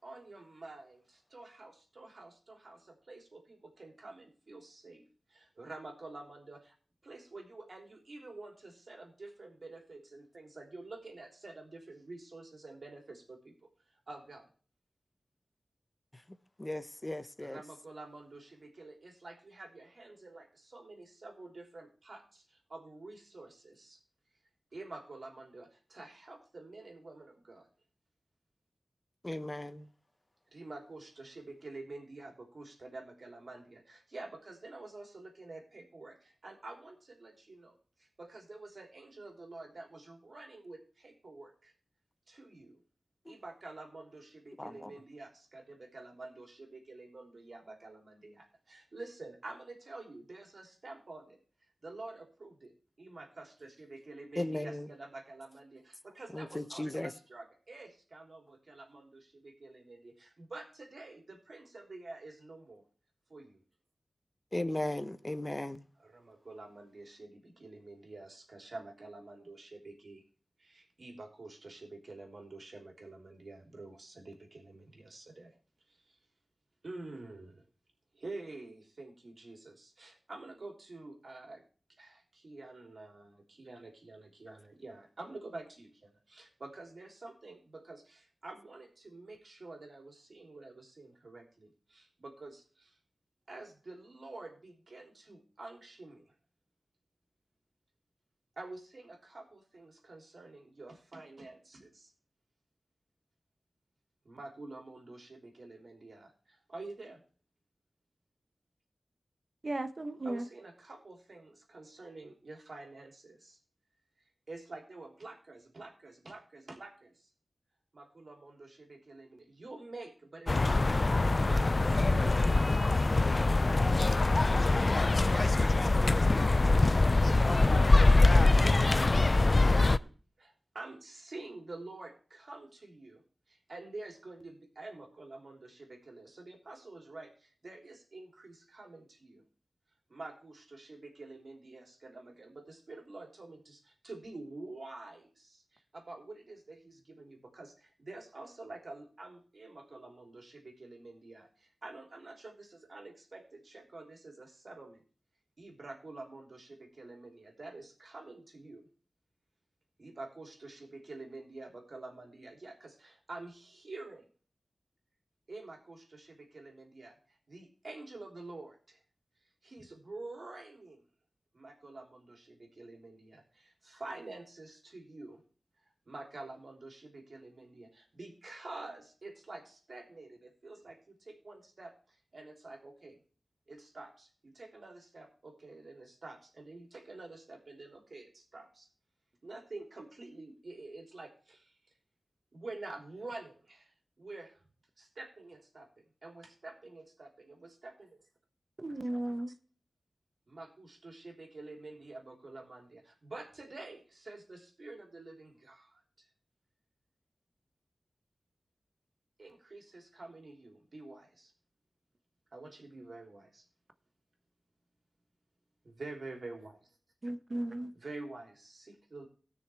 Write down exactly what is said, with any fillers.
on your mind. Storehouse, storehouse, storehouse, a place where people can come and feel safe. Ramakolamanda. Place where you, and you even want to set up different benefits and things like you're looking at set up different resources and benefits for people of God. Yes, yes, yes. It's like you have your hands in like so many several different pots of resources to help the men and women of God. Amen. Yeah, because then I was also looking at paperwork, and I want to let you know, because there was an angel of the Lord that was running with paperwork to you. Listen, I'm going to tell you, there's a stamp on it. The Lord approved it. Amen. Because that was Jesus. But today, the Prince of the Air is no more for you. Amen. Amen. Mm. Hey, thank you, Jesus. I'm going to go to uh, Kiana, Kiana, Kiana, Kiana. Yeah, I'm going to go back to you, Kiana. Because there's something, because I wanted to make sure that I was seeing what I was seeing correctly. Because as the Lord began to unction me, I was seeing a couple things concerning your finances. Magula Mondo Shebekele Mendia. Are you there? Yes, I'm here. I was seeing a couple things concerning your finances. It's like there were blockers, blockers, blockers, blockers. Makula Mondo Shebekele Mendia. You'll make, but it's I'm seeing the Lord come to you. And there's going to be, so the apostle is right. There is increase coming to you. But the Spirit of the Lord told me to, to be wise about what it is that He's given you, because there's also like a, I'm, I don't, I'm not sure if this is unexpected check or this is a settlement. That is coming to you. Yeah, because I'm hearing the angel of the Lord. He's bringing finances to you. Because it's like stagnated. It feels like you take one step and it's like, okay, it stops. You take another step, okay, then it stops. And then you take another step and then, okay, it stops. Nothing completely, it's like we're not running. We're stepping and stopping. And we're stepping and stopping. And we're stepping and stopping. Yeah. But today, says the Spirit of the living God, increase is coming to you. Be wise. I want you to be very wise. Very, very, very wise. Mm-hmm. Very wise. Seek the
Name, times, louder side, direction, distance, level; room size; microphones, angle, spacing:
voice 1, 0.0-6.7 7.0-14.5 17.4-24.0 24.7-27.7 30.5-41.7 42.3-42.8 43.3-51.4 51.8-62.8 63.3-63.6 66.0-70.2 70.6-75.6 75.9-76.2 76.8-77.6 78.1-81.6 82.0-93.0 93.5-96.3 98.6-102.1 104.2-107.2 110.2-113.6 114.2-117.3 117.9-124.2 125.3-129.0 129.9-133.2 133.5-139.4 140.1-155.0 155.6-158.9 160.0-164.3 165.5-169.0 169.4-171.0 171.5-175.4 175.8-183.2 183.7-188.9 189.4-191.8 192.5-194.6 195.0-198.2 200.5-206.3 209.4-211.5 212.5-213.7 215.8-217.0 217.9-219.3, right 2 dB, 65° right, 3.3 m, -48 dB
voice 2, 16.6-17.6 29.2-29.9 43.3-43.4 44.6-44.9 54.4-54.8 56.3-57.1 64.5-65.8, left 1 dB, 20° left, 1.0 m, -36 dB
voice 3, 109.6-110.4 198.8-199.5 217.2-217.9, right 1 dB, 50° right, 1.0 m, -35 dB
sound 1, 120.5-130.0, left 2 dB, 45° left, 0.4 m, -24 dB
18.0 x 6.4 x 3.5 m
wide cardioid pair, 65°, 0 cm